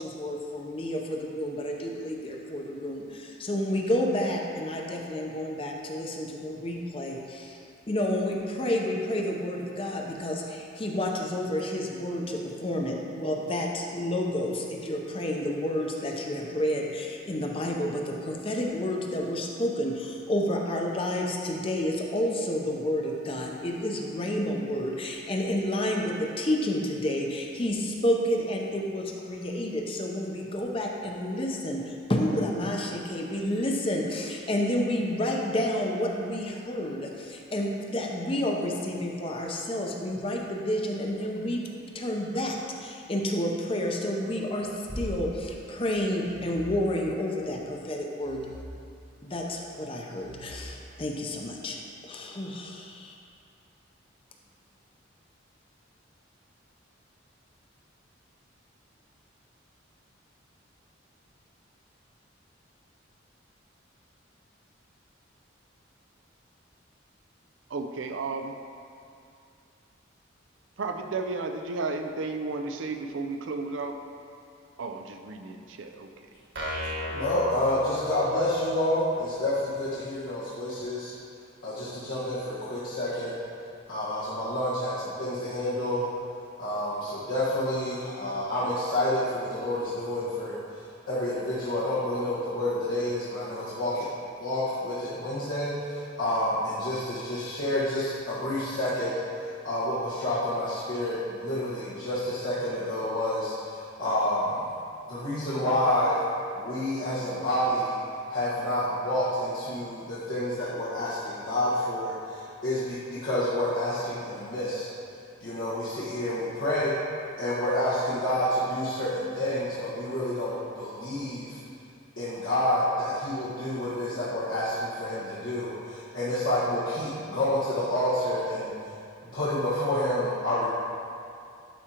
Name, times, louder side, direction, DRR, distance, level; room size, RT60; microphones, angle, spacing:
voice 1, 0.0-7.6 7.9-41.6 41.9-48.4 49.2-51.8 52.0-53.1, left 1 dB, 30° left, 0 dB, 0.6 m, -30 dB
sound 1, 44.6-45.6 46.2-47.5 48.2-49.5 50.2-51.3, equal, 40° right, 0.7 m, -47 dB
sound 2, 44.9-46.3, equal, 5° right, 1.1 m, -38 dB
voice 2, 67.7-68.5 70.8-74.0 74.8-76.1 77.3-77.4, right 3 dB, 80° right, 5 dB, 0.5 m, -33 dB
sound 3, 76.5-78.5, left 1 dB, 60° right, 1.2 m, -35 dB
voice 3, 77.1-81.1 81.6-83.3 83.9-86.1 86.6-90.6 91.1-94.1 94.4-99.1 99.6-104.6 105.1-106.2 106.5-107.9 108.3-114.9 115.4-117.0 117.4-121.6 122.2-128.7 129.3-130.7, left 1 dB, 90° left, -12 dB, 1.5 m, -29 dB
11.5 x 4.9 x 2.9 m, 2.5 s
head